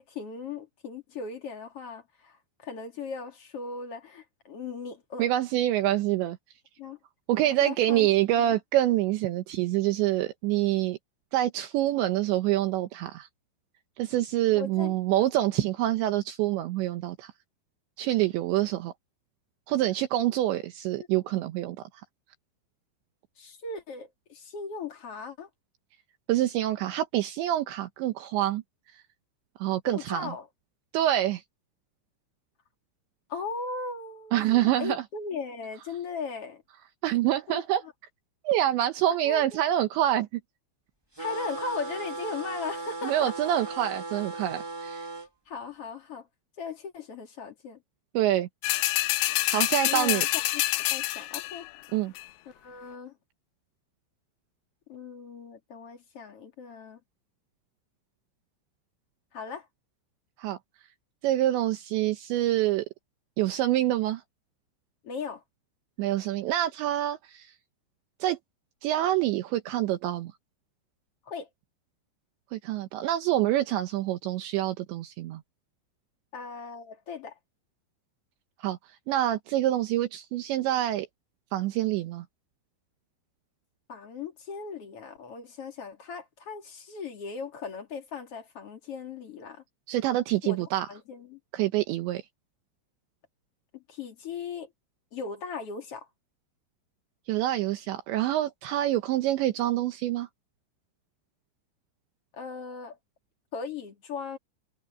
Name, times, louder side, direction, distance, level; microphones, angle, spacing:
voice 1, 0.0-5.2 6.8-7.0 7.4-8.1 8.4-8.6 14.5-14.9 21.0-21.1 23.4-25.5 29.8-30.5 33.3-36.6 37.5-37.9 39.2-39.6 41.2-43.4 45.5-46.3 46.6-47.8 49.8-50.3 50.5-51.7 52.5-53.1 54.9-57.0 59.3-59.7 65.0-65.4 71.3-71.5 76.3-77.3 83.9-89.6 90.4-91.4 93.7-94.7 95.1-96.1 102.3-103.0 103.5-104.4, left 5 dB, 40° left, 2.7 m, -38 dB
voice 2, 5.2-6.4 7.3-11.0 11.3-13.3 14.0-17.3 18.0-18.9 19.7-21.8 26.3-28.6 29.6-30.3 30.9-31.4 34.3-35.0 37.0-37.8 38.4-40.4 43.0-45.1 48.1-48.5 49.5-50.3 51.9-52.1 60.4-60.6 61.2-62.9 63.4-64.2 66.0-67.5 68.2-68.4 68.8-70.3 72.5-75.4 78.6-78.8 79.1-81.1 81.5-82.3 89.9-90.9 91.5-92.2 97.3-100.3, right 13 dB, 75° right, 3.2 m, -26 dB
sound 1, 41.1-45.3, right 3 dB, 35° right, 0.4 m, -37 dB
sound 2, 48.6-51.7 52.2-52.3, left 18 dB, 80° left, 2.9 m, -27 dB
omnidirectional pair, 5.5 m